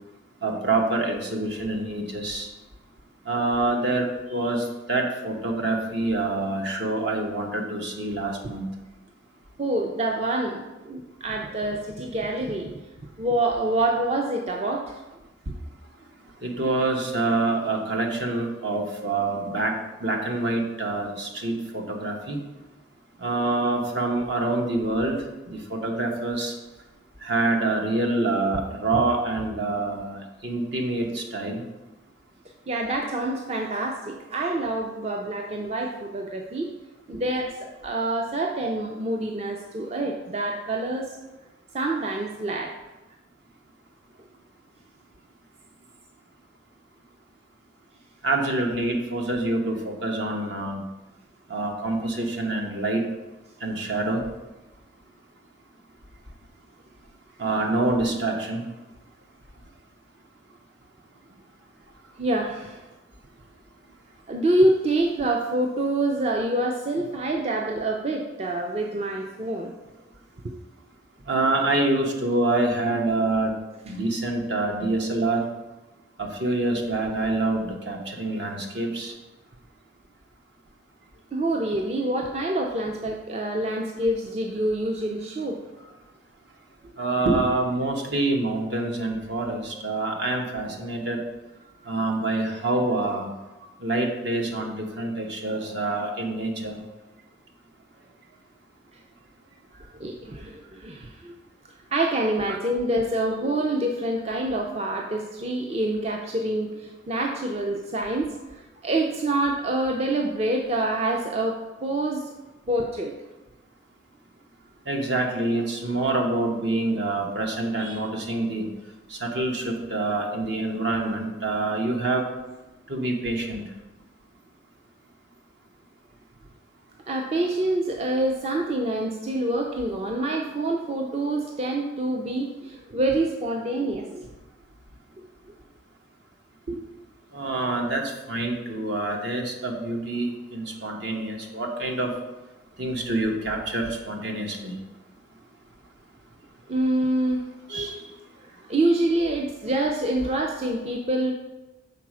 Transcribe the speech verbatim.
a proper exhibition in ages. Uh, there was that photography uh, show I wanted to see last month. Oh, the one at the City Gallery. Wha- what was it about? It was uh, a collection of uh, back, black and white uh, street photography uh, from around the world. The photographers had a real uh, raw and uh, intimate style. Yeah, that sounds fantastic. I love uh, black and white photography. There's a certain moodiness to it that colors sometimes lack. Absolutely, it forces you to focus on uh, uh, composition and light and shadow, uh, no distraction. Yeah. Do you take uh, photos uh, yourself? I dabble a bit uh, with my phone. Uh, I used to. I had a decent uh, D S L R a few years back. I loved capturing landscapes. Oh, really? What kind of landscape, uh, landscapes did you usually shoot? Uh, mostly mountains and forest. Uh, I am fascinated uh, by how uh, light plays on different textures uh, in nature. I can imagine there's a whole different kind of artistry in capturing natural signs. It's not a deliberate uh, as a pose portrait. Exactly, it's more about being uh, present and noticing the subtle shift uh, in the environment. Uh, you have to be patient. Uh, patience is something I'm still working on. My phone photos tend to be very spontaneous. Uh, that's fine too. Uh, there's a beauty in spontaneous. What kind of things do you capture spontaneously? Mm, usually, it's just interesting people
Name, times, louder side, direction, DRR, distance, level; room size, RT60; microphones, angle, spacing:
voice 1, 0.4-2.5 3.3-8.7 16.4-19.7 20.0-22.4 23.2-25.2 25.5-26.5 27.2-31.6 48.2-50.8 51.5-53.0 53.6-54.2 57.4-58.6 71.3-73.6 73.8-75.4 76.2-79.1 87.0-91.2 91.9-93.3 93.8-96.8 114.9-118.7 119.1-122.3 122.9-123.6 136.7-136.8 137.3-142.1 142.8-144.7 147.7-148.0, right 2 dB, 65° right, 1 dB, 1.1 m, -26 dB
voice 2, 9.6-12.7 13.2-15.0 15.5-15.6 28.9-29.0 32.7-36.7 37.1-37.6 37.8-41.1 41.7-42.7 62.2-62.8 64.3-69.7 70.4-70.5 81.3-85.6 100.0-101.4 101.9-108.3 108.5-112.2 112.7-113.1 127.1-134.3 146.7-147.4 148.4-151.3, right 1 dB, 35° right, 2 dB, 0.5 m, -26 dB
5.9 x 4.0 x 6.1 m, 1.1 s
head